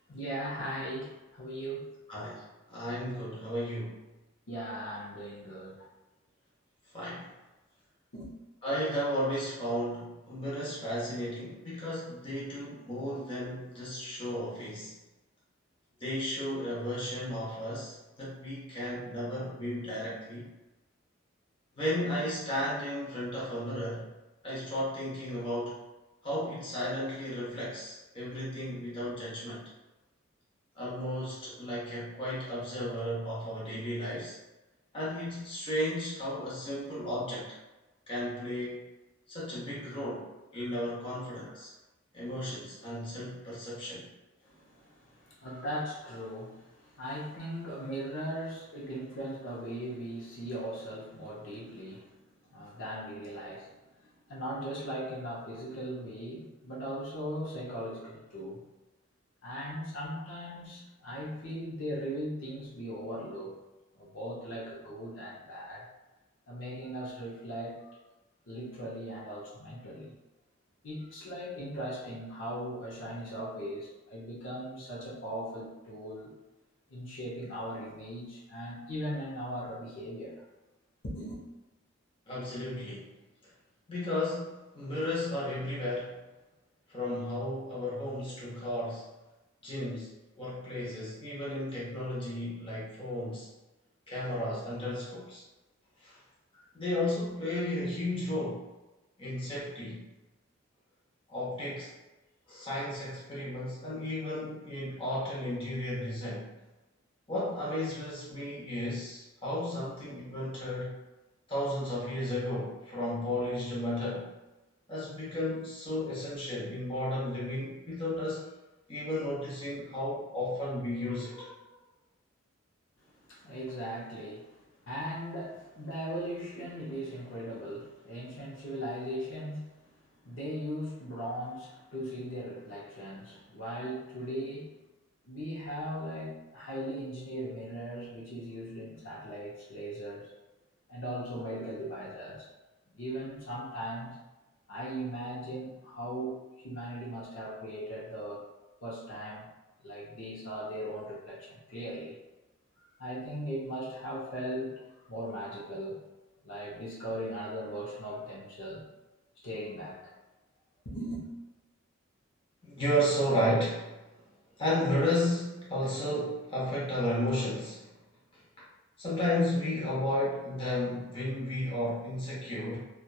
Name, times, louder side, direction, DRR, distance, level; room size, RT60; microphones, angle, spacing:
voice 1, 0.1-1.9 4.5-5.8 8.1-8.3 44.4-52.1 52.5-53.7 54.0-58.6 59.4-63.6 64.0-65.9 66.5-68.0 68.5-70.1 70.8-76.3 76.9-80.4 81.0-81.4 123.3-124.6 124.9-129.8 130.2-134.8 135.2-140.3 140.9-142.5 142.9-144.1 144.7-148.4 148.8-149.5 149.8-152.2 153.0-154.8 155.1-156.0 156.4-158.8 159.4-160.1 160.8-161.2, equal, 70° left, -5 dB, 0.7 m, -39 dB
voice 2, 2.1-4.0 6.9-7.3 8.6-14.9 16.0-20.5 21.7-24.1 24.4-25.8 26.2-29.7 30.8-34.4 34.9-37.5 38.1-38.8 39.3-41.7 42.1-44.1 82.3-83.1 83.9-86.2 86.9-89.1 89.6-93.5 94.1-95.4 96.0-96.2 96.5-98.6 99.2-100.0 101.3-101.9 102.5-106.5 107.3-110.9 111.5-114.3 114.9-118.5 118.9-121.7 162.6-163.9 164.6-167.8 169.0-172.8, left 1 dB, 25° left, -7 dB, 0.7 m, -33 dB
2.8 x 2.3 x 2.3 m, 1.1 s
head